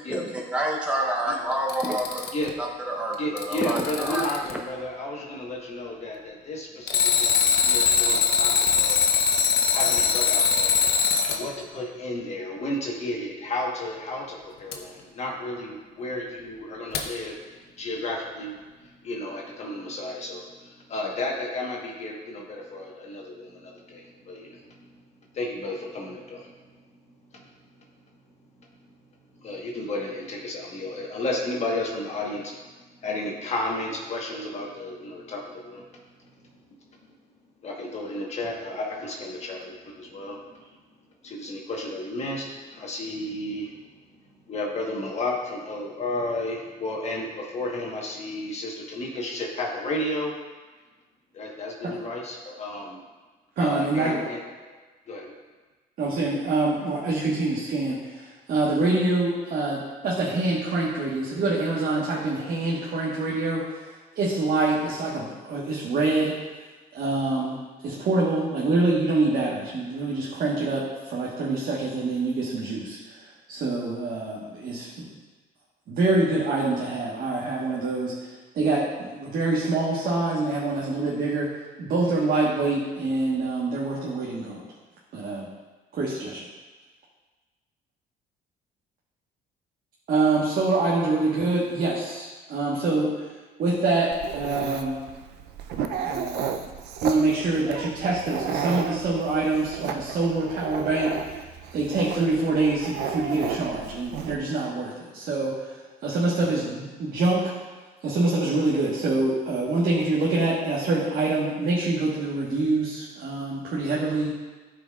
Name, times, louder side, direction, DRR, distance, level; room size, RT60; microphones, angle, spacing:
voice 1, 0.0-2.3 2.6-4.3, right 1 dB, 5° right, -1 dB, 1.0 m, -28 dB
Alarm, 1.5-2.5 3.1-4.5 6.9-11.4 14.7-14.8 16.9-17.0, left 6 dB, 70° left, 0.9 m, -21 dB
voice 2, 2.3-2.6 3.2-9.3 9.7-11.0 11.3-24.9 25.3-26.7 27.0-27.5 29.3-32.7 33.0-35.8 36.2-36.3 37.6-40.4 41.2-43.8 44.5-50.3 51.3-53.0 53.6-54.4 55.1-55.3, left 1 dB, 40° left, -1 dB, 1.3 m, -33 dB
voice 3, 53.6-54.2 56.0-63.9 64.1-66.4 66.9-67.6 67.8-75.2 75.9-81.5 81.8-84.6 85.1-85.5 85.9-86.4 90.1-93.3 93.6-95.0 96.0-96.7 97.0-101.4 101.7-107.5 108.0-114.3, right 2 dB, 60° right, -5 dB, 1.4 m, -25 dB
Dog, 94.1-104.4, right 7 dB, 75° right, 0.5 m, -33 dB
13.0 x 5.0 x 2.4 m, 1.3 s
cardioid pair, 110°, 17 cm